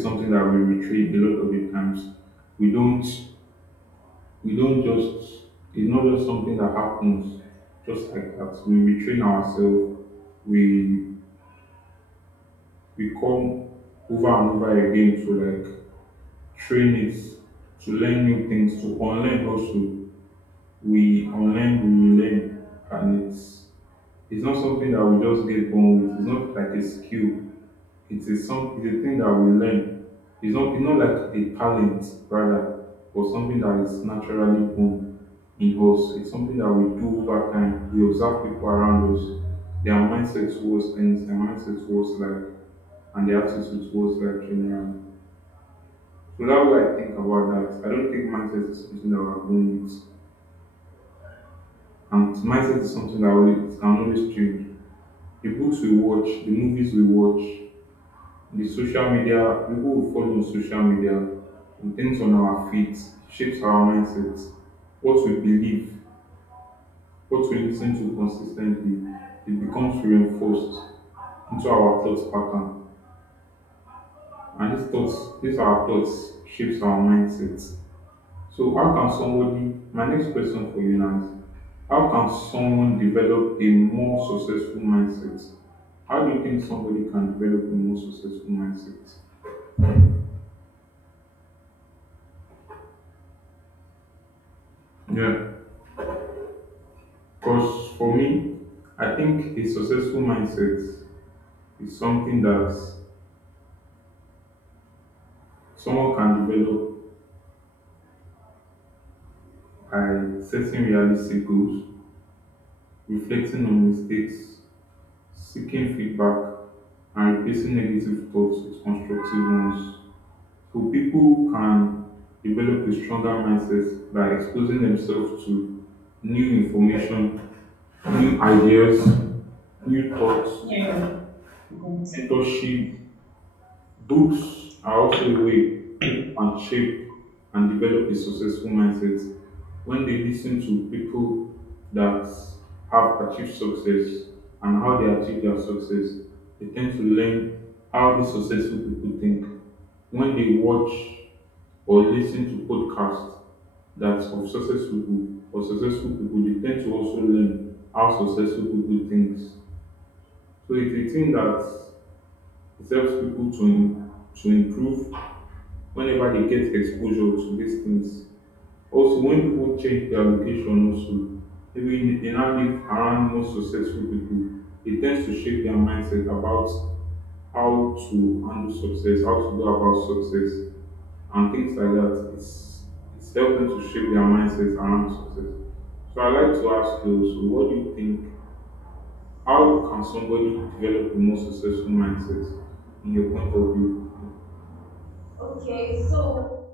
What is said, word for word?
something that we retreat a lot of the times. We don't we don't just it's not just something that happens just like that. We retrain ourselves, we we come over and over again to like train it, to learn new things, to unlearn also. We unlearn, we relearn, and it's it's not something that we just get born with. It's not like a skill. It is some it's a thing that we learn. It's not it's not like a talent rather, but something that is naturally born in us. It's something that we do over time. We observe people around us, their mindset towards things, their mindset towards life, and their attitude towards life generally. So that's what I think about that. I don't think mindset is something that we're born with. And mindset is something that we can always change. The books we watch, the movies we watch, the social media, people we follow on social media, the things on our feet shapes our mindset. What we believe, what we listen to consistently, it becomes reinforced into our thought pattern. And these thoughts, these are our thoughts, shapes our mindset. So how can somebody my next question for you now is how can someone develop a more successful mindset? How do you think somebody can develop a more successful mindset? Yeah, because for me, I think a successful mindset is something that someone can develop by setting realistic goals, reflecting on mistakes, seeking feedback, and replacing negative thoughts with constructive ones. So people can develop a stronger mindset by exposing themselves to new information, new ideas, new thoughts, mentorship. Books are also a way and shape and develop a successful mindset. When they listen to people that have achieved success and how they achieve their success, they tend to learn how these successful people think. When they watch or listen to podcasts that of successful people or successful people, they tend to also learn how successful people think. So it's a thing that it helps people to to improve whenever they get exposure to these things. Also, when people change their location, also maybe they now live around more successful people, it tends to shape their mindset about how to handle success, how to go about success, and things like that. It's it's helping to shape their mindset around success. So I like to ask you also, what do you think? How can somebody develop a more successful mindset in your point of view? Okay, so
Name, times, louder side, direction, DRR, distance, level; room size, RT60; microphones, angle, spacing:
voice 1, 0.0-2.0 2.6-3.2 4.4-5.4 5.7-7.2 7.8-9.8 10.4-11.0 13.0-13.5 14.0-15.6 16.6-17.3 17.8-19.9 20.8-23.6 24.3-27.3 28.1-29.9 30.4-32.0 32.3-32.6 33.1-35.0 35.6-42.4 42.9-45.0 46.4-50.0 51.2-51.4 52.1-54.6 55.4-57.6 58.2-61.2 61.8-64.5 65.0-65.8 66.5-66.6 67.3-70.9 71.1-72.7 73.9-77.7 78.6-81.2 81.9-85.3 86.1-88.8 89.4-90.1 92.7-92.8 95.1-95.4 96.0-96.6 97.4-98.4 99.0-100.8 101.8-102.9 105.8-106.8 109.9-111.7 113.1-114.2 115.4-116.4 117.1-120.0 120.7-121.9 122.4-125.7 126.2-127.5 128.0-129.2 129.8-131.0 131.5-131.6 132.1-132.8 134.1-135.6 136.4-136.9 137.5-139.2 139.9-141.3 141.9-142.5 142.9-144.2 144.6-146.1 146.6-147.5 147.9-149.4 150.1-151.2 151.9-153.2 154.0-155.3 155.5-157.6 157.9-159.3 160.7-161.6 162.9-163.9 164.4-165.3 165.9-168.2 168.9-171.2 171.7-174.5 174.8-176.9 177.5-180.6 181.3-182.8 183.1-185.5 186.1-188.5 188.8-189.0 189.4-192.7 193.0-194.9, right 1 dB, 10° right, -2 dB, 0.3 m, -21 dB
voice 2, 130.6-131.0 131.7-132.2 136.0-136.1 195.4-196.4, equal, 85° right, -3 dB, 1.0 m, -27 dB
3.1 x 2.2 x 2.6 m, 0.84 s
head